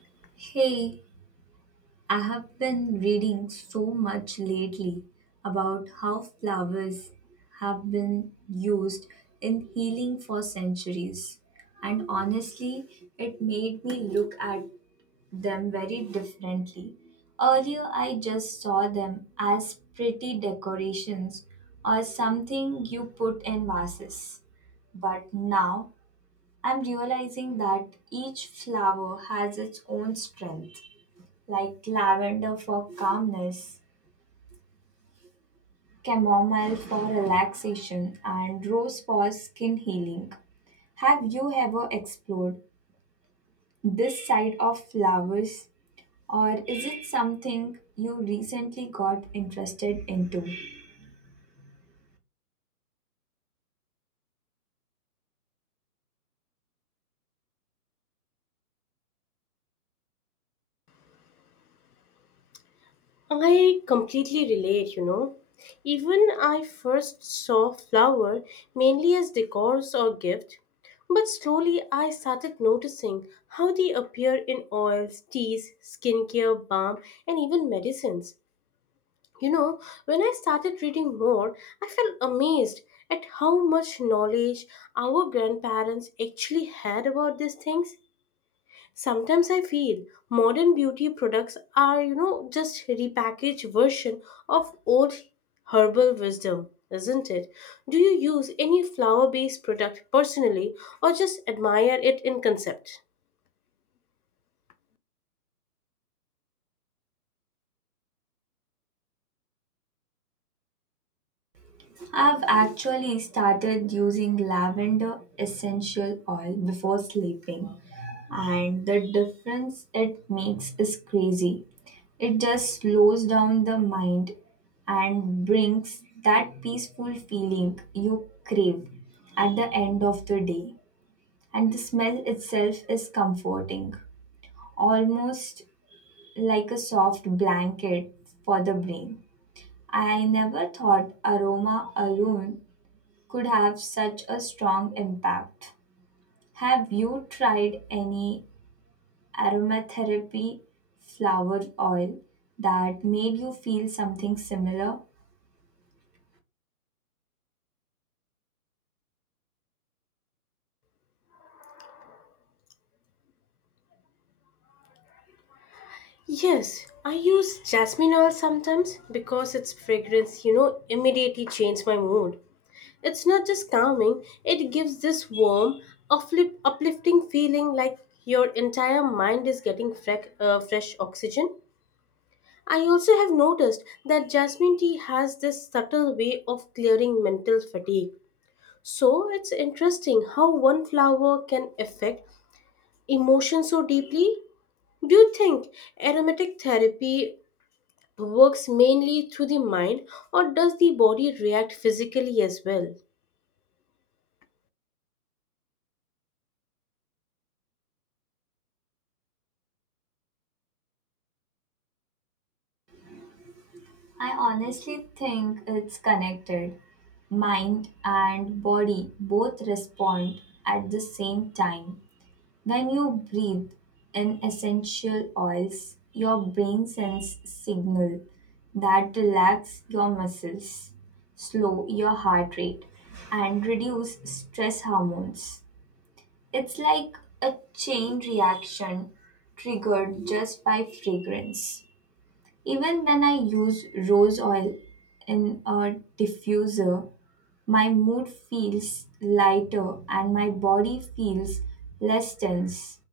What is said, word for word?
Hey, I have been reading so much lately about how flowers have been used in healing for centuries. And honestly, it made me look at them very differently. Earlier, I just saw them as pretty decorations or something you put in vases. But now, I'm realizing that each flower has its own strength, like lavender for calmness, chamomile for relaxation, and rose for skin healing. Have you ever explored this side of flowers, or is it something you recently got interested into? I completely relate, you know. Even I first saw flower mainly as decors or gift, but slowly I started noticing how they appear in oils, teas, skincare, balm, and even medicines. You know, when I started reading more, I felt amazed at how much knowledge our grandparents actually had about these things. Sometimes I feel modern beauty products are, you know, just repackaged version of old herbal wisdom, isn't it? Do you use any flower-based product personally or just admire it in concept? I've actually started using lavender essential oil before sleeping, and the difference it makes is crazy. It just slows down the mind and brings that peaceful feeling you crave at the end of the day. And the smell itself is comforting, almost like a soft blanket for the brain. I never thought aroma alone could have such a strong impact. Have you tried any aromatherapy flower oil that made you feel something similar? Yes, I use jasmine oil sometimes because its fragrance, you know, immediately changes my mood. It's not just calming, it gives this warm, uplift, uplifting feeling like your entire mind is getting fresh, uh, fresh oxygen. I also have noticed that jasmine tea has this subtle way of clearing mental fatigue. So it's interesting how one flower can affect emotion so deeply. Do you think aromatic therapy works mainly through the mind or does the body react physically as well? I honestly think it's connected. Mind and body both respond at the same time. When you breathe in essential oils, your brain sends signal that relax your muscles, slow your heart rate, and reduce stress hormones. It's like a chain reaction triggered just by fragrance. Even when I use rose oil in a diffuser, my mood feels lighter and my body feels less tense.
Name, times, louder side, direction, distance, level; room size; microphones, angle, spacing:
voice 1, 0.4-0.9 2.1-5.0 5.4-7.0 7.5-9.0 9.4-11.3 11.8-12.8 13.2-14.7 15.3-16.9 17.4-21.4 21.8-24.3 25.0-25.8 26.6-27.8 28.1-30.7 31.5-33.7 36.0-40.3 41.0-42.6 43.8-45.6 46.3-50.8 112.0-121.6 122.2-124.3 124.9-126.0 126.2-128.2 128.5-129.0 129.3-130.7 131.5-134.0 134.6-135.5 136.3-138.0 138.5-139.2 139.9-142.6 143.3-145.7 146.6-148.4 149.3-150.5 151.2-152.2 152.6-155.0 213.1-213.2 214.2-216.7 217.3-222.0 222.7-223.7 224.1-225.7 226.1-227.3 227.7-228.2 228.7-229.6 229.9-230.8 231.4-232.7 233.1-235.6 236.5-237.0 237.4-239.1 239.6-241.8 242.7-244.7 245.3-247.0 247.7-251.6 252.0-252.9, right 4 dB, 90° right, 1.1 m, -26 dB
voice 2, 63.3-65.3 65.8-70.4 71.1-73.2 73.5-75.6 76.0-77.0 77.3-78.2 79.4-82.7 83.1-84.6 85.0-87.9 89.0-90.0 90.3-94.2 94.5-95.2 95.7-96.7 96.9-103.0 165.8-166.0 166.3-172.3 173.0-175.8 176.1-177.9 178.3-181.5 182.7-188.1 188.9-192.2 193.1-194.4 195.0-197.3 198.2-202.9, left 7 dB, 70° left, 0.6 m, -24 dB
2.9 x 2.5 x 3.1 m
figure-of-eight pair, 140°, 47 cm